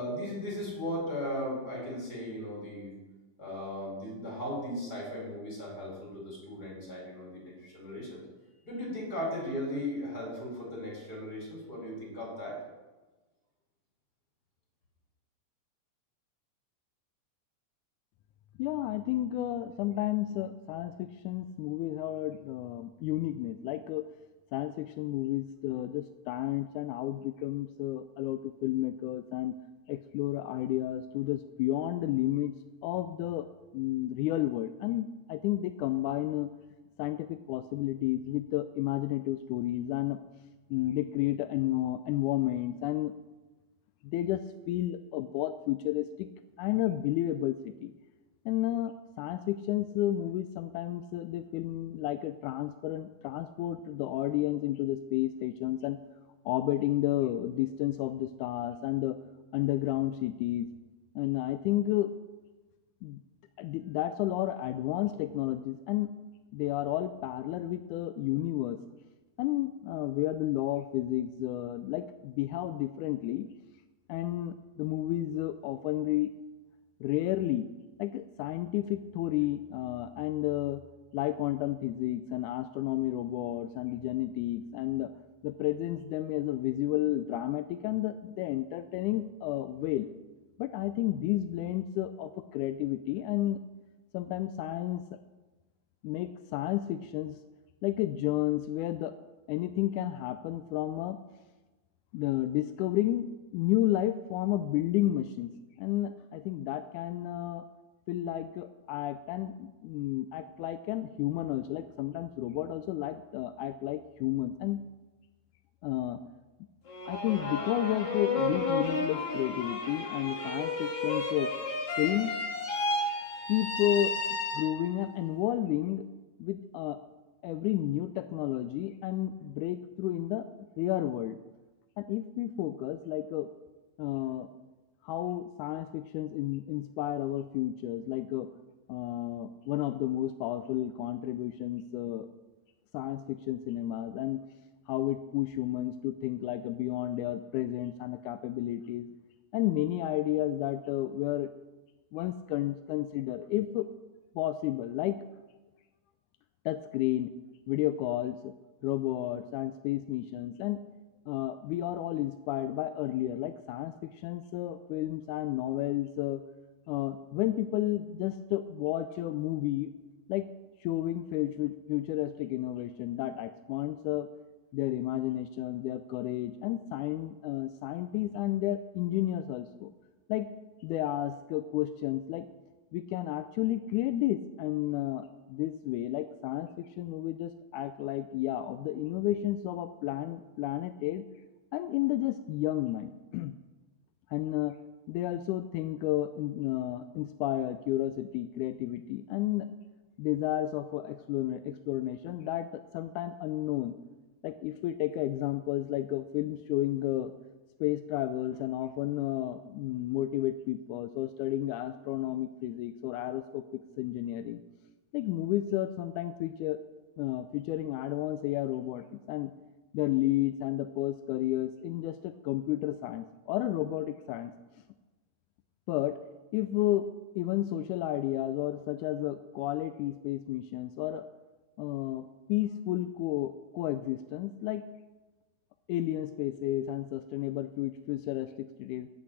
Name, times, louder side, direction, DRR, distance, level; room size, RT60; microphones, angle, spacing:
voice 1, 0.0-2.9 3.4-8.2 8.6-12.6, left 1 dB, 30° left, -3 dB, 5.5 m, -37 dB
voice 2, 18.6-24.1 24.5-29.6 29.9-32.5 32.8-33.5 33.7-36.5 37.0-40.2 40.7-43.1 44.0-44.4 44.7-46.3 46.6-47.9 48.5-56.0 56.5-59.2 59.5-60.7 61.2-62.1 63.0-63.2 63.6-66.1 66.5-68.8 69.4-73.5 74.1-76.3 77.0-77.7 78.0-80.8 81.1-85.1 85.4-90.1 90.6-93.6 94.1-95.0 96.0-97.4 97.8-99.2 99.5-101.2 102.1-105.5 105.8-107.6 108.1-114.8 115.8-116.2 117.1-121.5 122.0-122.3 123.5-124.2 124.5-126.1 126.4-127.0 127.4-131.4 132.0-133.5 134.0-134.5 135.0-138.5 138.9-142.3 142.9-144.4 144.9-149.1 149.5-151.5 152.1-153.9 154.4-155.2 156.7-157.3 157.7-158.5 158.8-160.8 161.3-166.4 166.9-169.9 170.3-170.5 170.8-174.3 174.7-179.9 180.3-180.5 180.8-182.5 182.9-191.2 191.7-193.5 194.3-194.8 195.1-199.7 200.2-204.0 204.4-207.3 207.8-214.6 215.1-216.8 217.2-219.5 219.9-224.5 225.9-226.2 226.5-227.1 227.4-231.3 231.8-234.8 235.9-239.1, left 14 dB, 85° left, 10 dB, 2.0 m, -32 dB
sound 1, 116.9-125.1, left 3 dB, 50° left, 3.5 m, -32 dB
10.0 x 8.4 x 7.6 m, 1.2 s
omnidirectional pair, 3.5 m